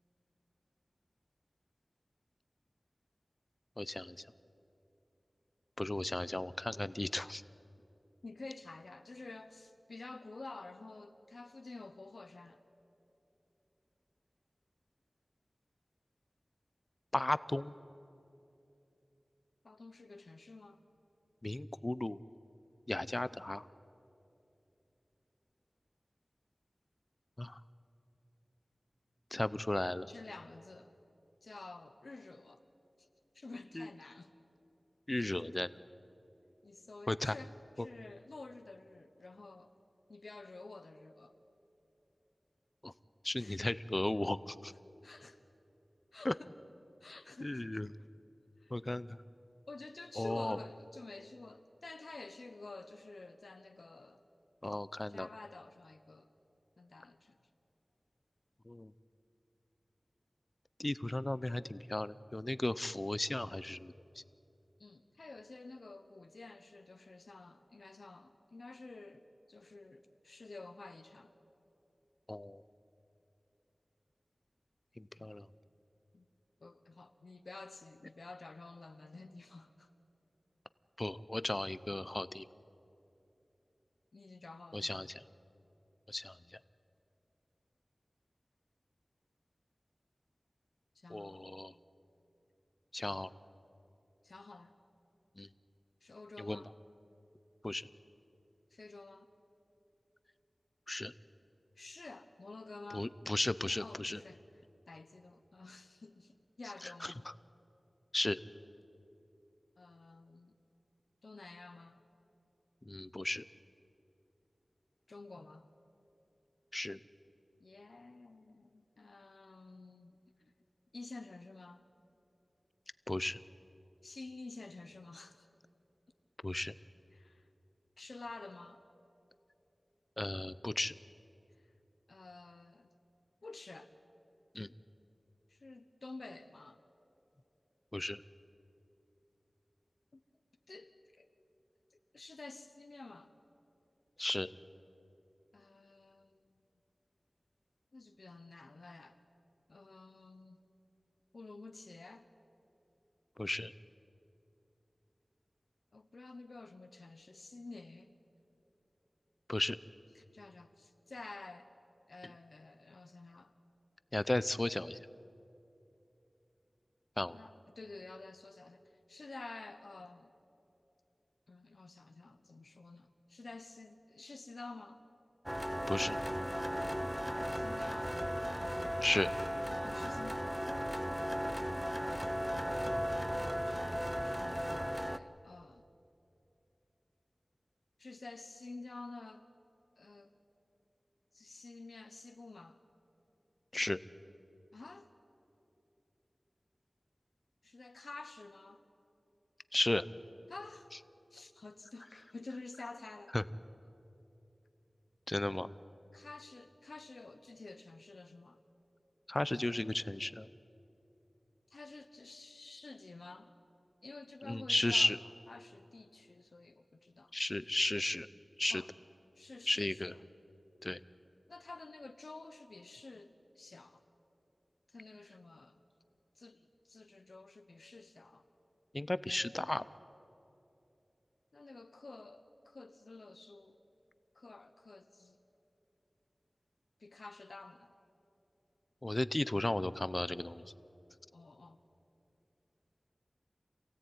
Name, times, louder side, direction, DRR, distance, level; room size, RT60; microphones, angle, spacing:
voice 1, 3.8-4.3 5.8-7.4 17.1-17.7 21.4-22.2 22.9-23.7 27.4-27.6 29.3-30.1 33.7-33.9 35.1-35.7 37.1-37.4 42.8-42.9 43.2-44.7 46.2-46.3 47.4-47.9 48.7-49.2 50.2-50.6 54.6-55.3 58.7-58.9 60.8-63.9 72.3-72.6 75.0-75.5 81.0-82.5 84.7-85.2 86.1-86.4 91.1-91.7 92.9-93.3 95.4-95.5 96.4-96.6 97.6-97.9 100.9-101.1 102.9-104.2 106.8-107.3 108.1-108.4 112.8-113.4 116.7-117.0 123.1-123.4 126.4-126.7 130.2-131.0 134.5-134.7 137.9-138.2 144.2-144.5 153.4-153.7 159.5-159.8 162.2-162.3 164.1-165.0 167.2-167.4 175.9-176.2 179.0-179.3 193.7-194.0 199.7-200.0 203.3-203.4 205.3-205.7 209.3-210.5 214.4-215.2 217.3-218.3 218.6-218.8 219.7-220.1 220.8-221.0 228.9-229.8 239.0-240.6, left 1 dB, 35° left, 16 dB, 0.6 m, -35 dB
voice 2, 8.2-12.6 19.6-20.8 30.1-30.9 31.4-32.6 33.3-34.3 36.6-39.7 40.1-41.3 43.4-43.6 45.0-45.4 46.1-46.5 47.0-47.8 48.6-48.7 49.7-54.2 55.1-56.3 56.8-57.4 64.8-71.3 75.2-75.3 76.1-76.3 76.6-79.9 84.1-85.0 90.9-91.5 94.2-94.7 96.0-96.7 98.7-99.3 101.8-103.1 103.6-104.4 104.9-107.3 109.8-110.5 111.2-112.0 115.1-115.7 117.6-120.1 120.4-120.5 120.9-121.8 124.0-125.5 127.1-127.5 128.0-128.8 132.1-132.9 133.4-133.9 135.5-136.8 140.1-140.2 140.7-141.3 142.1-143.4 145.5-146.4 147.9-149.2 149.7-150.6 151.3-152.3 155.9-158.1 160.1-161.7 162.1-163.5 167.2-170.3 171.5-175.0 177.5-178.1 179.8-180.5 183.1-185.8 188.0-189.5 190.0-190.4 191.3-192.8 194.7-195.1 197.6-198.8 200.5-200.9 201.3-203.3 206.1-208.6 211.7-213.5 214.0-215.2 215.5-217.3 218.7-218.9 219.4-220.1 221.5-224.0 224.9-225.8 226.4-228.5 231.5-233.8 234.3-235.4 237.0-237.9 241.3-241.8, left 3 dB, 90° left, 8 dB, 0.9 m, -51 dB
sound 1, 175.5-185.2, equal, 5° right, 0.7 m, -36 dB
27.0 x 16.5 x 9.4 m, 2.9 s
wide cardioid pair, 65°, 0 cm